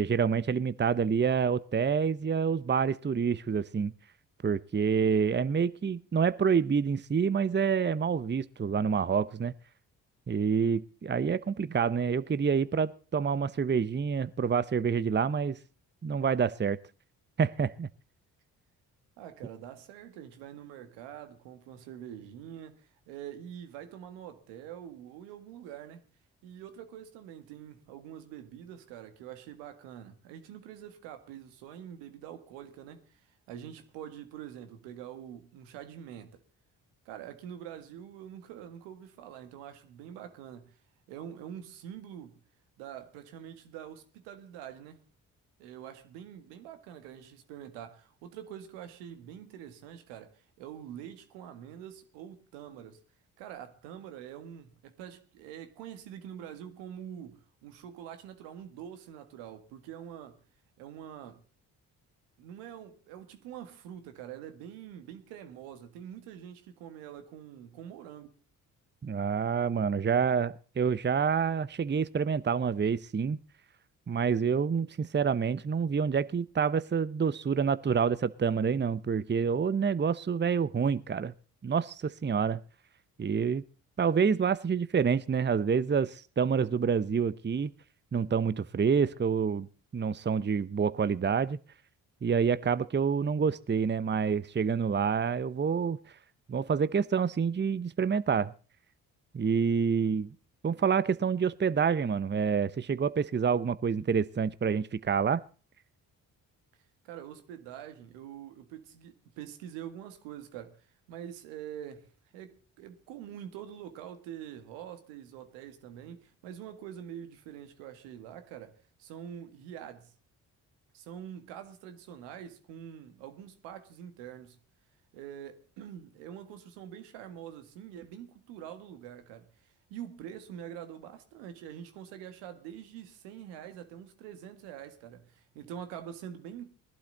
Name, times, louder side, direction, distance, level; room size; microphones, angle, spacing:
voice 1, 0.0-3.9 4.4-9.5 10.3-15.6 16.0-16.8 17.4-17.9 69.0-73.4 74.1-81.3 81.6-82.6 83.2-83.6 84.0-87.7 88.1-89.7 89.9-91.6 92.2-96.0 96.5-98.5 99.3-100.3 100.6-105.4, right 6 dB, 25° right, 0.8 m, -27 dB
voice 2, 19.2-26.0 26.4-36.4 37.1-40.8 41.1-42.4 42.8-45.0 45.6-53.0 53.4-60.4 60.8-61.4 62.4-68.3 107.0-120.1 120.9-124.6 125.1-136.7, right 10 dB, 85° right, 1.9 m, -45 dB
20.0 x 12.0 x 4.1 m
hypercardioid pair, 50°, 42 cm